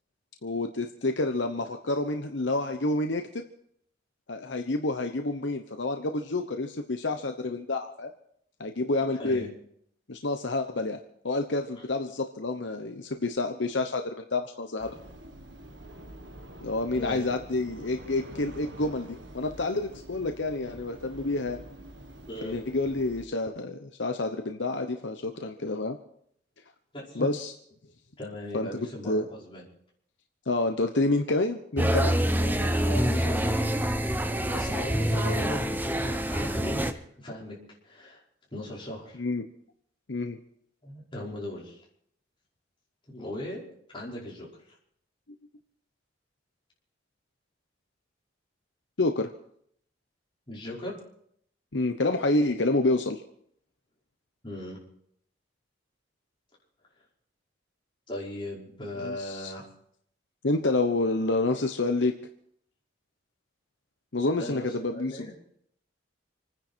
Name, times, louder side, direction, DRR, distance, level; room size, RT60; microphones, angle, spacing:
voice 1, 0.4-3.4 4.3-8.1 8.6-9.5 10.1-11.0 11.2-14.9 16.6-19.1 19.3-21.6 22.4-26.0 27.1-27.5 28.5-29.2 30.5-32.2 35.1-35.6 39.1-39.4 40.1-40.4 49.0-49.3 51.7-53.2 59.0-59.5 60.4-62.1 64.1-65.3, left 2 dB, 70° left, 6 dB, 1.0 m, -28 dB
voice 2, 9.0-9.5 12.0-12.1 17.0-17.3 22.3-22.5 26.9-27.3 28.2-29.6 32.3-33.6 34.5-36.8 37.2-38.2 38.5-39.2 40.8-41.8 43.1-43.6 43.9-44.5 50.5-50.9 54.4-54.8 58.1-59.7 64.4-65.3, left 1 dB, 25° left, -4 dB, 5.3 m, -38 dB
sound 1, 14.8-23.2, right 1 dB, 70° right, 1.6 m, -46 dB
Busy Coffee Shop Live Acoustic Guitar Music, 31.8-36.9, equal, 10° right, 0.9 m, -26 dB
27.5 x 10.0 x 4.6 m, 0.70 s
head